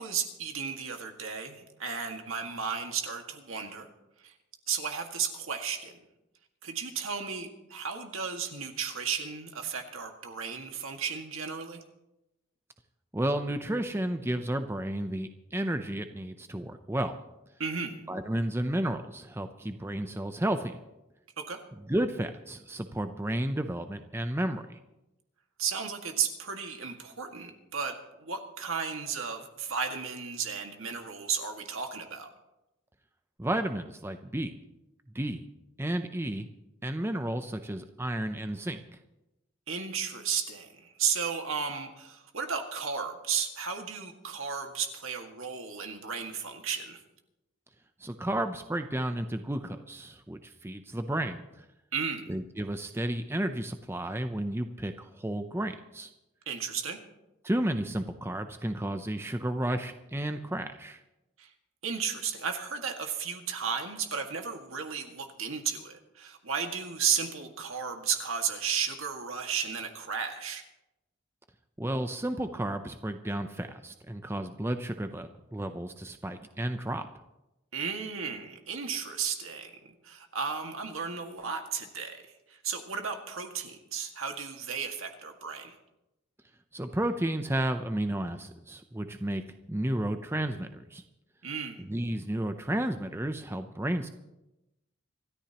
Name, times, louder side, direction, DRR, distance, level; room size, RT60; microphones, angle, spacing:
voice 1, 0.0-3.9 4.2-4.3 4.7-5.9 6.6-11.8 17.6-18.0 21.4-21.6 25.6-32.3 39.7-47.0 51.9-52.3 56.5-57.0 61.4-61.5 61.8-70.6 77.7-82.2 82.5-85.7 91.4-91.8, right 6 dB, 80° right, 4 dB, 1.9 m, -34 dB
voice 2, 13.1-17.1 18.1-20.8 21.9-24.8 33.4-34.5 35.1-35.4 35.8-36.5 36.8-38.8 48.0-51.4 52.3-56.1 57.4-61.0 71.8-77.1 86.7-89.4 89.7-91.0 91.8-94.1, right 1 dB, 10° right, 8 dB, 0.6 m, -32 dB
26.5 x 13.5 x 3.0 m, 0.94 s
head